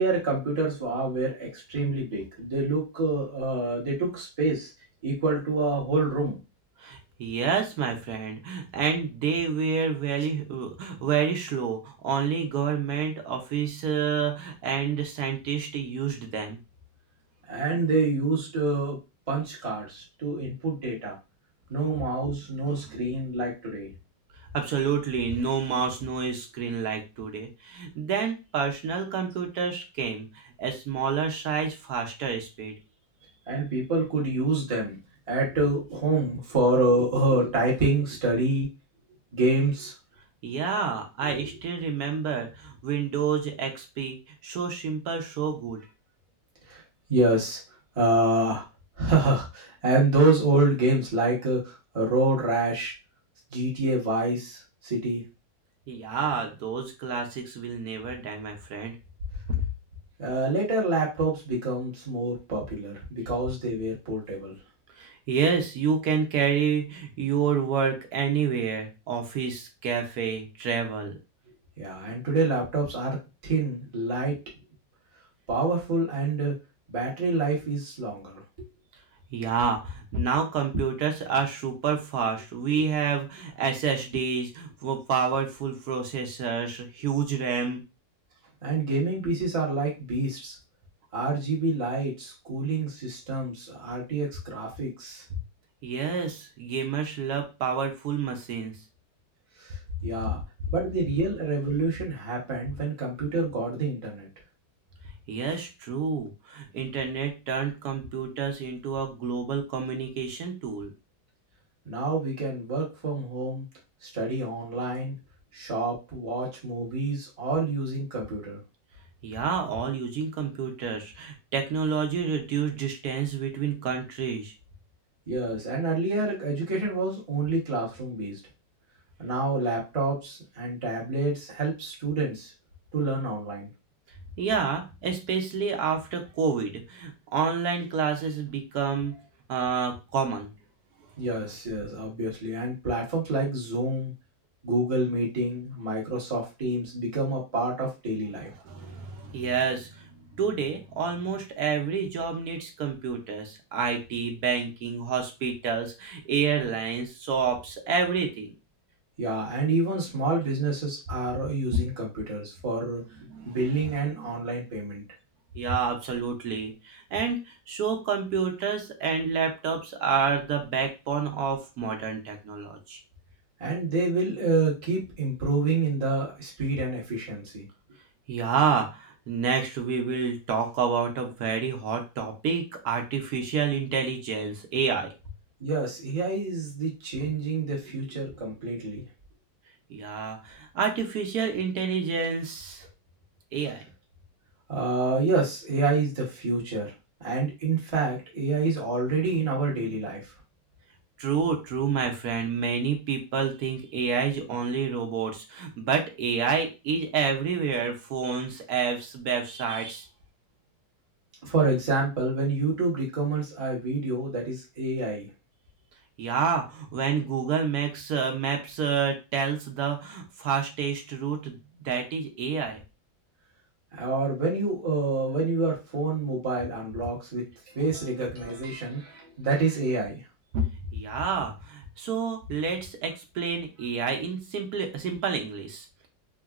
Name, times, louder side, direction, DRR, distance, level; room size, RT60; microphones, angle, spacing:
voice 1, 0.0-4.7 5.0-6.4 17.5-19.0 19.3-21.2 21.7-23.9 33.5-35.0 35.3-38.7 39.3-39.9 41.2-41.5 46.7-46.8 47.1-47.6 48.0-48.6 49.0-52.9 53.5-55.2 60.2-64.5 71.8-73.2 73.4-74.4 75.5-76.5 76.9-78.7 88.6-90.5 91.1-95.2 99.6-100.4 100.7-104.3 111.8-113.7 114.0-115.2 115.5-118.6 125.3-128.4 129.2-132.5 132.9-133.7 141.2-144.1 144.6-148.5 159.2-163.0 163.4-165.0 173.6-177.6 185.6-189.0 194.7-196.9 197.2-200.3 211.4-215.3 223.9-230.2, right 2 dB, 25° right, -4 dB, 0.7 m, -27 dB
voice 2, 6.8-16.6 22.6-22.7 24.5-32.7 40.4-45.8 55.9-59.0 59.5-59.7 65.0-71.1 79.3-87.8 95.8-98.8 100.2-100.3 105.3-110.9 119.2-124.5 134.4-139.2 139.5-140.5 148.6-150.1 150.4-158.5 163.3-163.6 164.2-164.4 165.5-173.0 178.3-185.1 189.9-192.9 193.5-193.8 199.2-199.3 201.2-210.1 216.2-221.6 221.8-222.8 230.5-230.6 230.9-236.1, right 6 dB, 65° right, 3 dB, 1.0 m, -29 dB
3.7 x 2.0 x 2.3 m, 0.27 s
omnidirectional pair, 2.0 m